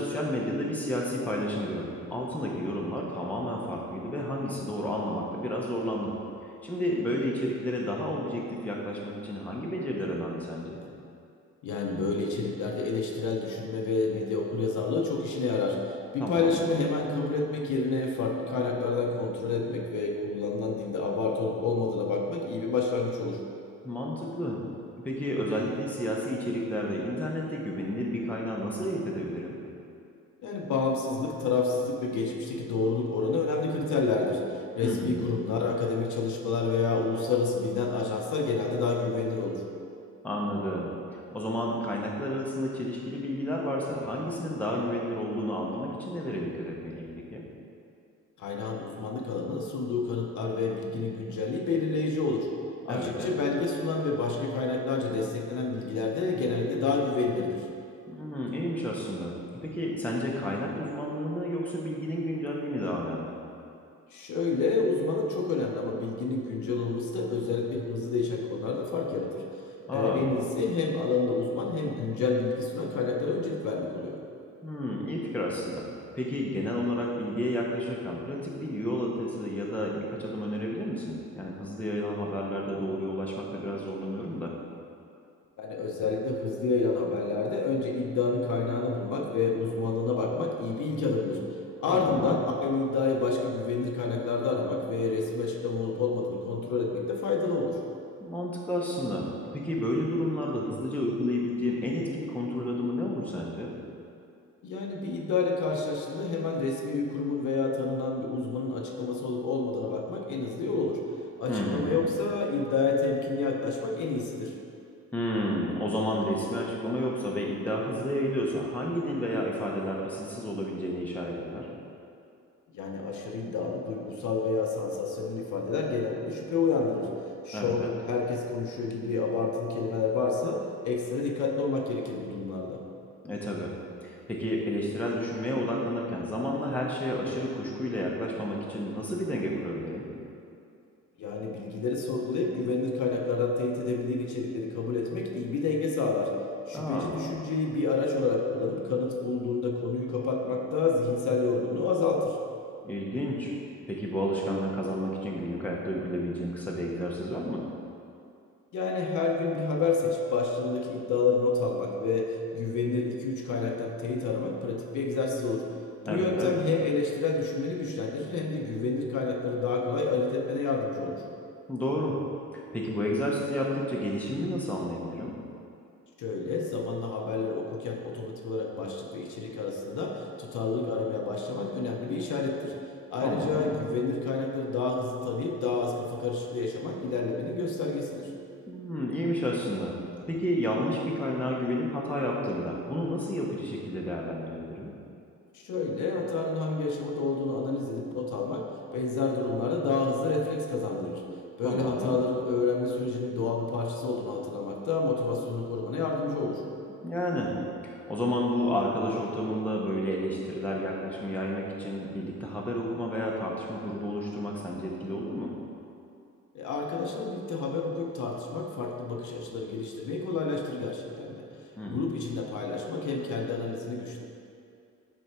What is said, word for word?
Sosyal medyada bir siyasi paylaşım gördüm. Altındaki yorumlar tamamen farklıydı ve hangisi doğru anlamakta biraz zorlandım. Şimdi böyle içeriklere daha objektif yaklaşmak için hangi beceriler önemli sence? Yani böyle içeriklerde eleştirel düşünme ve medya okuryazarlığı çok işine yarar. Bir Tamam. paylaşımı hemen kabul etmek yerine farklı kaynaklardan kontrol etmek ve kullanılan dilde abartı olup olmadığına bakmak iyi bir başlangıç olur. Mantıklı. Peki özellikle siyasi içeriklerde internette güvenilir bir kaynağı nasıl ayırt edebilirim? Yani bağımsızlık, tarafsızlık ve geçmişteki doğruluk oranı önemli kriterlerdir. Hı hı. Resmi kurumlar, akademik çalışmalar veya uluslararası bilinen ajanslar genelde daha güvenilir olur. Anladım. O zaman kaynaklar arasında çelişkili bilgiler varsa hangisinin daha güvenilir olduğunu anlamak için nelere dikkat etmeliyim peki? Kaynağın uzmanlık alanı, sunduğu kanıtlar ve bilginin güncelliği belirleyici olur. Açıkça Evet. belge sunan ve başka kaynaklarca desteklenen bilgiler de genellikle daha güvenilirdir. Hmm, iyiymiş aslında. Peki sence kaynak uzmanlığı mı yoksa bilginin güncelliği mi daha önemli? Şöyle, uzmanlık çok önemli ama bilginin güncel olması da özellikle hızlı değişen konularda fark yaratır. Ee, en Aa, iyisi hem alanında uzman hem güncel bilgi sunan kaynaklara öncelik vermek oluyor. hmm, iyi fikir aslında. Peki genel olarak bilgiye yaklaşırken pratik bir yol haritası ya da birkaç adım önerebilir misin? Yani hızlı yayılan haberlerde doğruya ulaşmakta biraz zorlanıyorum da. Yani özellikle hızlı yayılan haberlerde önce iddianın kaynağını bulmak ve uzmanlığına bakmak iyi bir ilk adımdır. Ardından Tamam. aynı iddiayı başka güvenilir kaynaklarda aramak ve resmi açıklama olup olmadığını kontrol etmek de faydalı olur. Mantıklı aslında. Peki böyle durumlarda hızlıca uygulayabileceğim en etkili kontrol adımı ne olur sence? Yani bir iddiayla karşılaştığında hemen resmi bir kurumun veya tanınan bir uzmanın açıklaması olup olmadığına bakmak en hızlı yol olur. Hı Açıklama hı. yoksa iddiaya temkinli yaklaşmak en iyisidir. Hmm, o zaman resmi açıklama yoksa ve iddia hızlı yayılıyorsa hangi dil veya ifadeler asılsız olabileceğini işaret eder? Yani aşırı iddialı, duygusal veya sansasyonel ifadeler genellikle şüphe uyandırır. Şov, Evet. herkes konuşuyor gibi abartılı kelimeler varsa ekstra dikkatli olmak gerekir bu durumlarda. E tabii. Peki eleştirel düşünmeye odaklanırken zamanla her şeye aşırı kuşkuyla yaklaşmamak için nasıl bir denge kurabilirim? Yani bilgileri sorgulayıp güvenilir kaynaklardan teyit edebildiğin içerikleri kabul etmek iyi bir denge sağlar. Şüpheci Aa, düşünceyi bir araç olarak kullanıp kanıt bulduğunda konuyu kapatmak da zihinsel yorgunluğu azaltır. ilginç. Peki bu alışkanlığı kazanmak için günlük hayatta uygulayabileceğim kısa bir egzersiz var mı? Yani her gün bir haber seçip başlığındaki iddiaları not almak ve güvenilir iki üç kaynaktan teyit aramak pratik bir egzersiz olur. Bu yöntem Evet. hem eleştirel düşünmeni güçlendirir hem de güvenilir kaynakları daha kolay ayırt etmene yardımcı olur. Doğru. Peki bu egzersizi yaptıkça gelişimini nasıl anlayabilirim? Şöyle, zamanla haberleri okurken otomatik olarak başlık ve içerik arasında tutarlılık aramaya başlamak önemli bir işarettir. Ayrıca Tamam. güvenilir kaynakları daha hızlı tanıyıp daha az kafa karışıklığı yaşamak ilerlemenin göstergesidir. Hmm, iyiymiş aslında. Peki yanlış bir kaynağa güvenip hata yaptığımda bunu nasıl yapıcı şekilde değerlendirebilirim? Şöyle, hatanın hangi aşamada olduğunu analiz edip not almak benzer durumlarda daha hızlı refleks kazandırır. Böyle Tamam. hataların öğrenme sürecinin doğal bir parçası olduğunu hatırlamak da motivasyonunu korumana yardımcı olur. Yani o zaman bu arkadaş ortamında böyle eleştiriler yaklaşımı yaymak için birlikte haber okuma veya tartışma grubu oluşturmak sence etkili olur mu? E, arkadaşlarla birlikte haber okuyup tartışmak farklı bakış açıları geliştirmeyi kolaylaştırır gerçekten de. Hı hı. Grup içinde paylaşmak hem kendi analizini güçlendirir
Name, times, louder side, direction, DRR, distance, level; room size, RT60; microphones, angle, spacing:
voice 1, 0.0-6.1 6.6-10.8 16.2-16.7 23.8-24.6 25.0-29.6 34.8-35.3 40.2-40.9 41.3-47.4 52.9-53.3 58.1-59.3 59.6-63.3 69.9-70.3 74.6-75.8 76.1-84.5 91.9-92.4 98.2-99.3 99.5-103.7 111.5-112.0 115.1-121.7 127.5-127.9 133.2-133.7 134.0-140.1 146.7-147.1 152.8-153.5 153.9-157.6 166.0-166.5 171.7-172.2 172.7-175.3 183.2-183.7 188.7-189.9 190.3-194.9 201.6-202.2 207.0-207.5 207.8-215.5 221.8-222.1, equal, 5° left, -3 dB, 0.7 m, -31 dB
voice 2, 11.6-23.4 30.4-39.6 48.4-52.5 52.9-57.7 64.1-74.2 85.6-91.4 91.8-97.8 104.6-111.0 111.4-114.5 122.7-127.1 127.4-132.8 141.2-146.3 146.7-152.4 158.7-165.6 166.1-171.2 176.2-182.7 183.1-188.3 195.6-198.6 198.9-201.2 201.6-206.6 216.5-221.4 221.9-224.2, left 4 dB, 75° left, 1 dB, 0.7 m, -29 dB
6.4 x 3.5 x 4.3 m, 2.5 s
cardioid pair, 130°, 30 cm